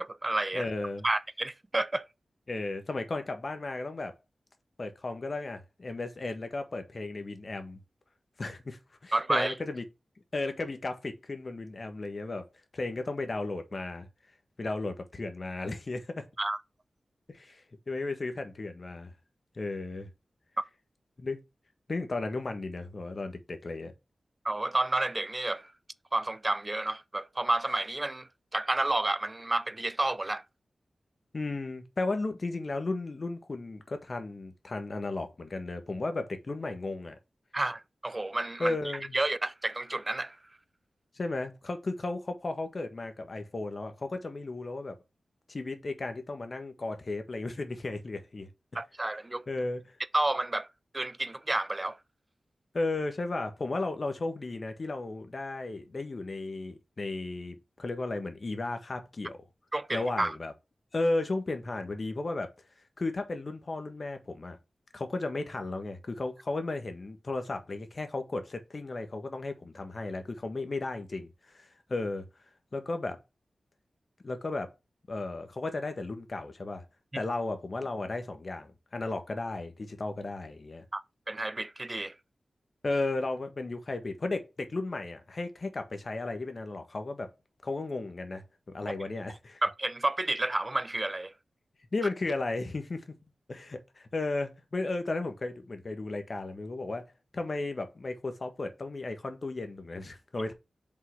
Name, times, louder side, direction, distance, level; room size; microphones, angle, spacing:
voice 1, 0.0-0.7 1.0-2.1 9.1-9.5 16.4-16.6 24.4-25.7 26.1-30.4 37.5-38.8 39.1-40.4 48.7-49.4 50.1-50.7 50.9-52.0 59.7-60.4 80.9-82.1 89.6-91.3, right 2 dB, 35° right, 0.4 m, -30 dB
voice 2, 0.5-1.0 2.5-4.1 4.8-7.8 8.4-9.8 10.3-12.5 12.7-14.1 14.6-16.3 17.3-19.1 19.6-20.1 21.2-21.4 21.9-23.9 31.3-37.1 38.6-39.2 41.1-44.9 45.5-48.5 49.5-49.9 52.7-59.4 59.9-60.5 60.9-62.5 63.0-64.6 64.9-72.3 72.7-73.2 74.2-74.7 75.1-76.8 77.1-80.8 82.8-87.3 87.6-89.6 91.9-93.2 93.5-97.0 97.3-100.5, left 2 dB, 55° left, 1.4 m, -34 dB
5.5 x 3.9 x 4.7 m
cardioid pair, 40°, 0 cm